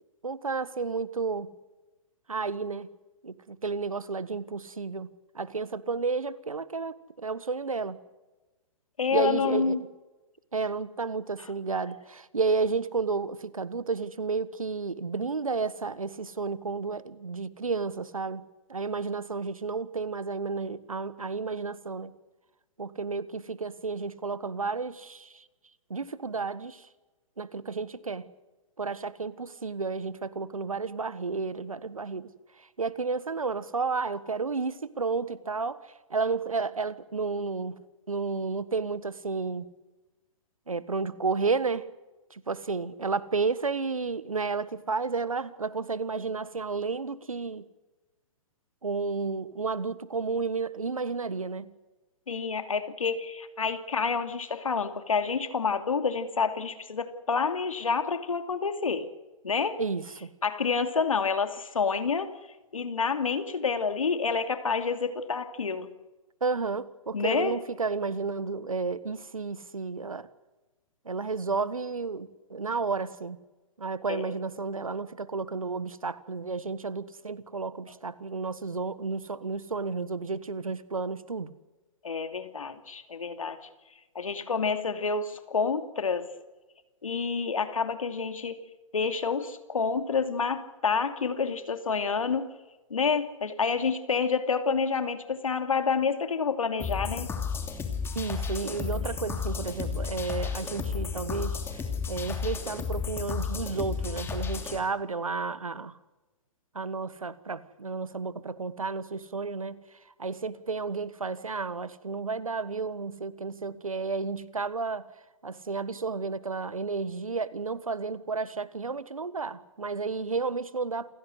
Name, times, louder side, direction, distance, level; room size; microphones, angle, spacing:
voice 1, 0.2-1.5 2.3-2.9 3.2-8.0 9.1-9.9 10.5-22.1 22.8-25.4 25.9-26.9 27.4-28.3 28.8-32.3 32.6-35.8 36.1-37.8 38.1-39.7 40.7-41.9 42.3-47.7 48.8-51.7 59.8-60.3 66.4-70.3 71.0-73.4 73.8-81.5 98.1-105.9 106.7-109.8 110.2-115.1 115.4-121.1, right 4 dB, 90° right, 1.4 m, -32 dB
voice 2, 9.0-9.8 52.3-59.1 59.4-59.8 60.4-62.3 62.7-65.9 67.1-67.5 74.1-74.3 82.0-83.6 84.1-86.3 87.0-88.6 88.9-92.5 92.9-97.3, left 5 dB, 80° left, 2.7 m, -28 dB
sound 1, 96.8-104.8, left 5 dB, 15° left, 2.9 m, -33 dB
28.0 x 16.5 x 8.1 m
figure-of-eight pair, 120°, 17 cm